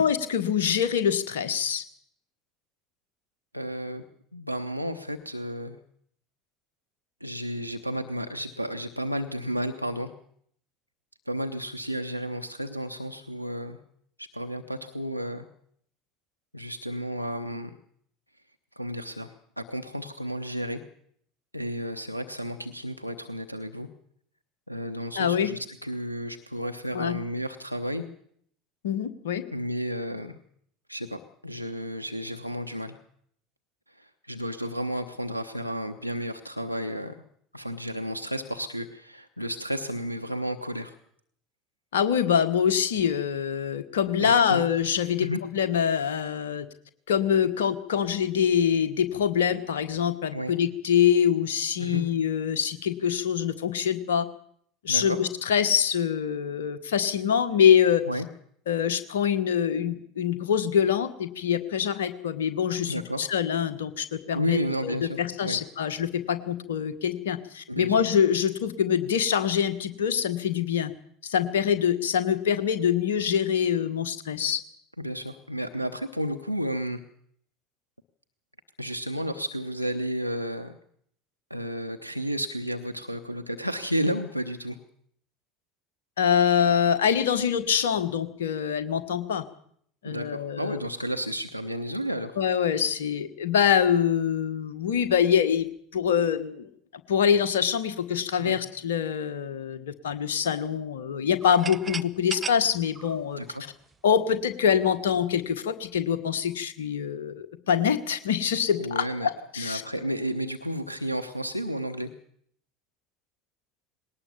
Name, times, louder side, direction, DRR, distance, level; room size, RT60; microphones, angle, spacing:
voice 1, 0.0-1.8 25.1-25.5 26.9-27.2 28.8-29.4 41.9-46.7 47.1-54.2 54.8-58.0 58.7-70.9 71.2-74.6 86.2-89.4 90.0-90.8 92.4-96.7 97.1-103.4 104.0-109.8, left 8 dB, 65° left, 10 dB, 1.4 m, -25 dB
voice 2, 3.5-4.0 4.3-5.8 7.2-10.1 11.3-13.8 14.2-15.5 16.5-17.7 18.8-20.8 21.5-23.9 24.7-28.0 29.5-30.4 30.9-33.0 33.9-37.2 37.5-40.9 44.2-44.6 45.2-45.4 50.3-50.5 51.8-52.1 54.9-55.2 58.1-58.3 62.9-63.3 64.3-65.6 67.7-68.1 75.0-77.0 78.8-80.8 81.5-84.8 90.0-92.4 98.4-98.6 103.3-103.6 108.8-109.3 109.6-112.1, equal, 90° left, 10 dB, 0.9 m, -32 dB
cups in the sink, 101.4-104.2, right 4 dB, 20° right, 0.9 m, -37 dB
20.0 x 18.5 x 7.2 m, 0.65 s
figure-of-eight pair, 70°, 0 cm